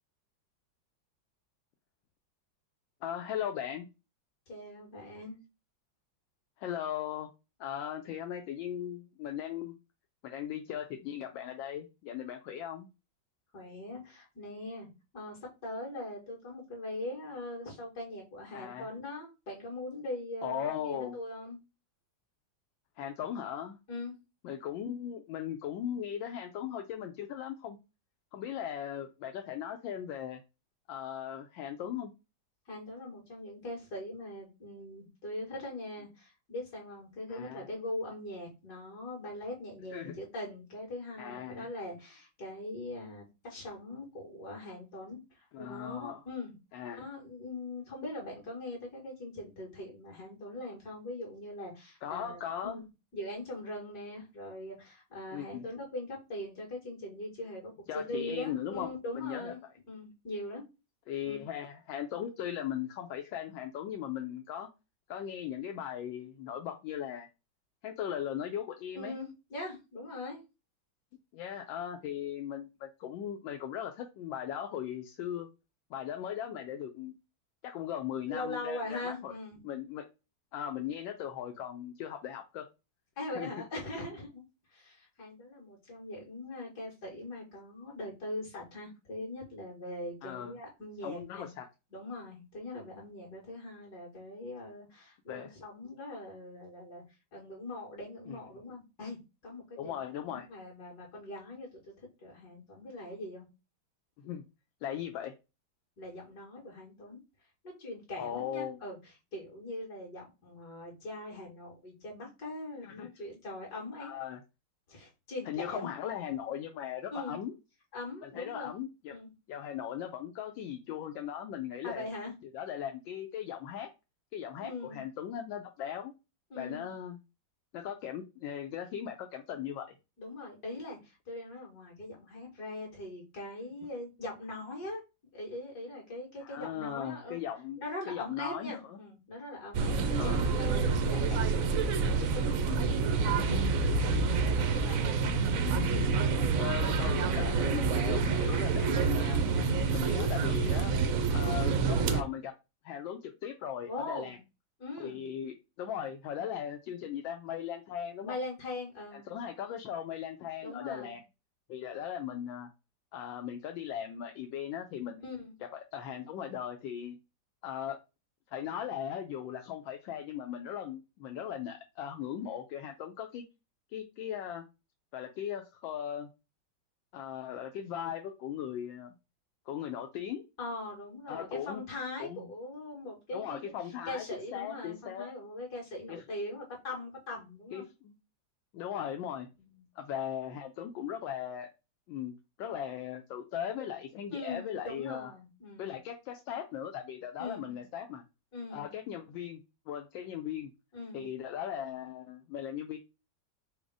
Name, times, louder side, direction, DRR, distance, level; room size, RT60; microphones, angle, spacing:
voice 1, 3.0-3.9 6.6-7.3 7.6-9.7 10.2-12.9 18.5-18.9 20.4-21.1 23.0-23.8 24.4-27.8 28.3-30.4 30.9-32.1 37.3-37.7 39.9-40.2 41.2-41.6 45.5-46.2 46.7-47.0 52.0-52.8 55.3-55.6 57.9-58.9 59.1-59.5 61.1-64.7 65.1-67.3 67.8-69.1 71.3-75.5 75.9-77.2 77.6-79.3 79.6-80.0 80.5-82.7 83.4-83.5 90.2-90.5 91.0-91.6 95.3-95.5 98.3-98.4 99.8-100.5 104.2-104.4 104.8-105.3 108.2-108.8 112.8-113.1 114.0-114.4 115.5-117.5 118.2-119.1 119.5-122.1 122.4-123.9 124.3-126.1 126.6-127.2 127.7-129.9 136.4-139.0 140.2-140.5 142.7-142.9 146.6-149.4 149.9-150.9 151.3-152.5 152.8-154.4 155.0-158.4 159.3-161.2 161.7-162.7 163.1-165.2 165.7-167.2 167.6-168.0 168.5-173.4 173.9-174.6 175.1-176.3 177.1-179.1 179.7-180.4 181.3-181.8 182.2-182.5 183.3-185.3 186.1-186.2 187.7-188.1 188.7-189.5 189.9-191.7 192.1-195.3 195.8-198.2 198.7-199.6 199.9-200.7 201.1-203.0, left 10 dB, 80° left, 4 dB, 1.3 m, -38 dB
voice 2, 4.5-5.4 13.5-21.6 23.9-24.2 32.7-46.5 46.9-52.8 53.1-59.6 59.9-60.6 61.2-61.4 69.0-70.4 78.3-79.6 83.2-84.4 84.7-91.5 91.9-97.0 97.3-103.5 106.0-107.2 107.6-114.1 114.9-115.9 117.1-117.4 117.9-118.7 119.1-119.3 121.8-122.3 124.6-125.0 126.5-126.9 130.2-135.0 135.3-137.4 137.8-145.0 145.8-146.2 153.9-154.4 154.8-155.2 158.2-159.3 160.6-161.2 165.2-165.6 180.6-187.8 189.6-189.8 194.3-195.9 197.4-197.7 198.5-198.9 200.9-201.3, left 2 dB, 55° left, -2 dB, 2.5 m, -41 dB
sound 1, 139.7-152.2, right 4 dB, 70° right, 0.7 m, -28 dB
5.1 x 2.1 x 4.8 m, 0.27 s
omnidirectional pair, 2.1 m